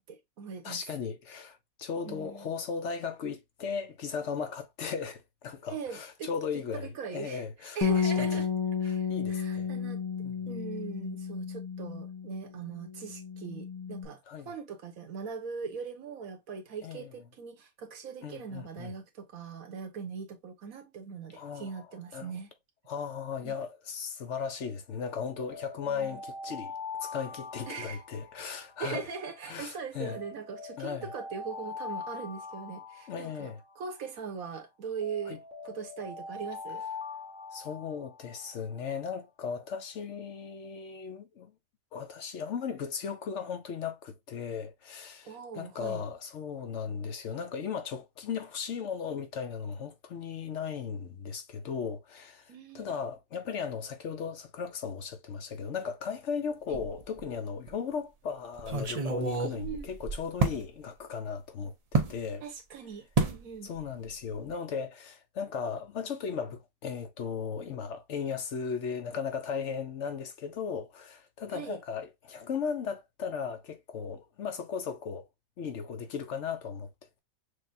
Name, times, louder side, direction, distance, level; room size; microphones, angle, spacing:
voice 1, 0.0-0.8 2.0-2.5 5.7-7.4 7.7-8.5 8.8-10.0 10.5-22.5 23.4-23.5 25.8-26.2 27.7-28.0 28.8-35.4 35.6-36.8 45.2-46.0 52.5-53.0 56.7-56.8 59.4-59.9 62.4-63.7 71.5-71.8, right 6 dB, 75° right, 1.4 m, -41 dB
voice 2, 0.6-8.3 8.8-9.7 14.3-14.5 16.8-17.1 18.2-18.9 21.3-21.8 22.1-22.3 22.9-26.7 27.0-29.1 29.5-30.2 30.8-31.1 33.1-33.6 35.3-35.4 37.5-41.5 41.9-62.4 63.6-75.3 75.6-76.9, left 6 dB, 65° left, 0.9 m, -36 dB
Bass guitar, 7.8-12.5 12.8-14.1, left 6 dB, 35° left, 0.4 m, -32 dB
Alarm, 25.3-29.5 30.0-34.5 35.0-38.8, left 4 dB, 5° right, 0.7 m, -43 dB
sound 1, 56.7-57.3 57.7-57.8 58.6-60.6 61.9-62.2 63.2-63.4 63.8-64.1 64.3-64.5, right 3 dB, 40° right, 0.5 m, -30 dB
6.4 x 2.2 x 2.6 m
omnidirectional pair, 1.5 m